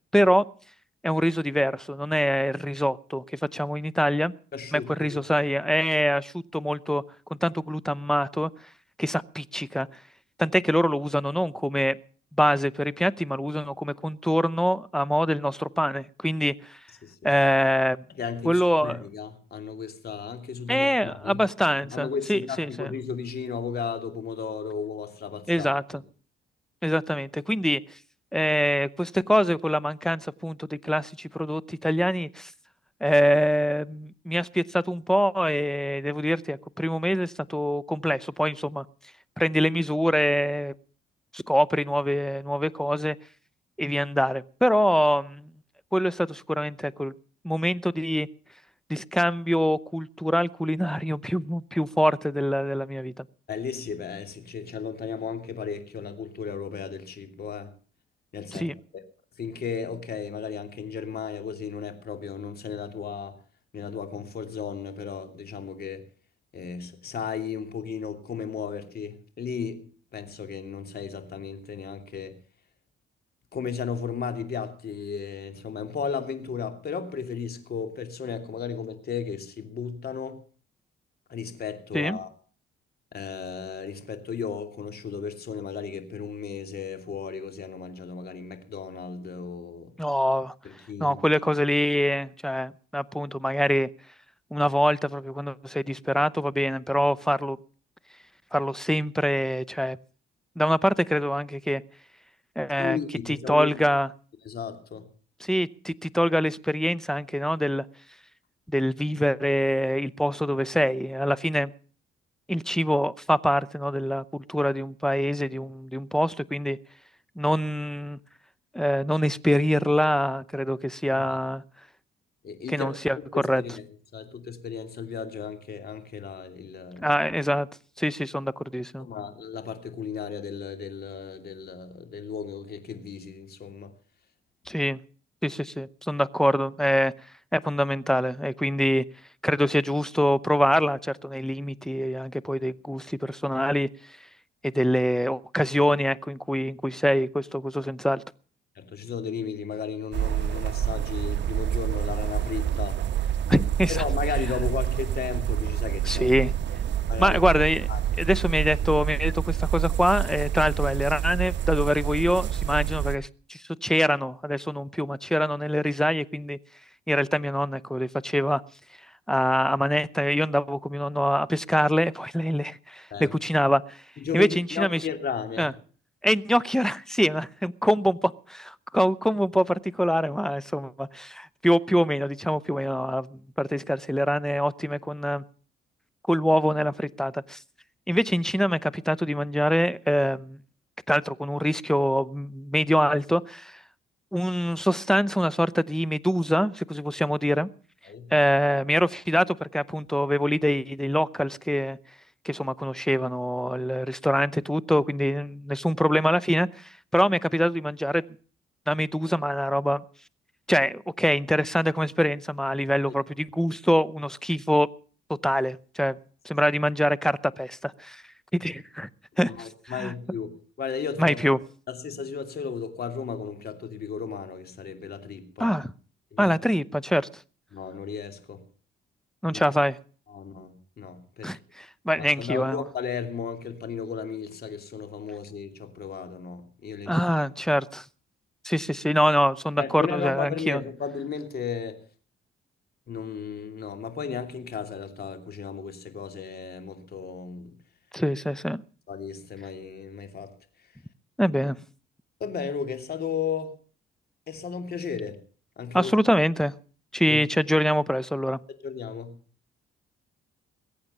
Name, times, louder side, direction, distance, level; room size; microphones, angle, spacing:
voice 1, 0.1-0.5 1.0-4.3 4.7-7.0 7.4-8.5 9.0-9.9 10.4-12.0 12.4-16.8 17.2-18.0 18.4-19.0 20.7-22.9 25.5-25.8 26.8-27.8 28.3-32.5 33.0-38.8 39.4-40.7 41.3-43.2 43.8-45.5 45.9-47.1 47.4-48.3 48.9-53.2 58.5-58.7 81.9-82.2 90.0-90.5 91.0-93.9 94.5-97.6 98.5-100.0 100.6-101.8 102.6-103.0 103.5-104.1 105.4-107.8 108.7-111.7 112.5-116.8 117.4-118.2 118.7-121.6 122.7-123.2 123.5-123.6 127.0-127.7 128.0-129.1 134.7-135.0 135.4-137.1 137.5-139.0 139.4-143.9 144.6-148.2 153.5-154.0 156.1-156.5 157.2-157.9 158.2-166.6 167.1-168.6 169.3-174.0 174.3-175.0 175.6-175.7 176.2-185.4 186.3-187.6 188.1-190.6 191.1-193.8 194.3-197.7 198.3-202.0 202.4-208.2 208.9-210.0 210.7-214.9 215.4-216.2 216.4-218.2 218.5-219.1 219.4-219.7 220.0-220.1 221.2-221.6 225.6-225.9 226.4-227.3 229.4-230.0 231.4-232.8 237.1-238.0 238.6-240.8 248.1-248.8 251.4-251.8 255.9-256.7 257.1-258.6, equal, 5° left, 0.7 m, -25 dB
voice 2, 4.5-5.2 17.0-17.3 18.2-21.4 21.9-25.8 53.5-57.7 58.3-58.7 59.4-63.4 63.7-66.0 66.5-69.8 70.1-72.3 73.5-80.4 81.3-82.3 83.1-89.9 90.6-91.2 102.8-103.7 104.4-105.1 121.2-121.3 122.4-123.8 124.1-127.0 129.0-133.9 148.8-153.0 153.9-156.3 157.1-157.4 157.9-158.0 173.1-173.3 174.2-175.7 198.0-198.3 219.4-220.5 220.8-221.6 221.9-225.7 226.3-226.6 227.7-228.6 229.5-229.6 230.3-231.5 232.2-237.2 239.8-242.0 243.1-247.7 249.1-250.5 252.4-253.8 254.5-255.4 255.8-256.1 257.3-257.4 258.8-259.3, left 6 dB, 50° left, 2.8 m, -34 dB
sound 1, 150.1-163.2, right 10 dB, 65° right, 1.0 m, -27 dB
21.5 x 8.7 x 6.6 m
cardioid pair, 90°, 20 cm